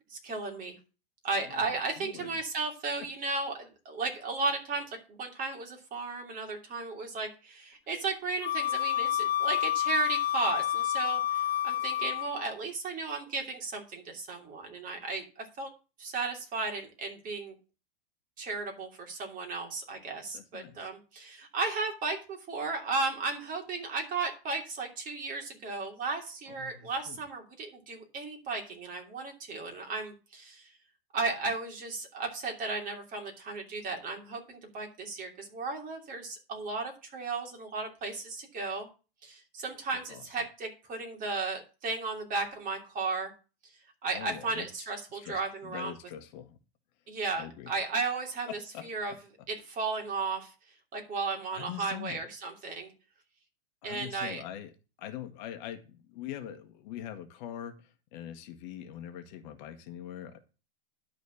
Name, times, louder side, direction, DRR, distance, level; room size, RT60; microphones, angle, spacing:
voice 1, 0.1-0.8 1.2-15.7 16.0-17.5 18.4-30.7 31.1-38.9 39.2-43.3 44.0-45.9 47.1-48.5 48.9-49.1 49.5-50.5 50.9-52.9 53.8-54.4, right 3 dB, 30° right, 3 dB, 2.9 m, -35 dB
voice 2, 1.5-2.4 20.3-20.9 26.5-27.2 40.1-40.2 44.1-46.6 47.4-47.8 48.5-49.1 51.5-52.2 53.8-54.7 55.0-60.4, left 10 dB, 50° left, 7 dB, 1.5 m, -43 dB
Wind instrument woodwind instrument, 8.4-12.5, left 12 dB, 80° left, 0.6 m, -29 dB
11.5 x 4.3 x 6.9 m, 0.32 s
hypercardioid pair, 130°, 29 cm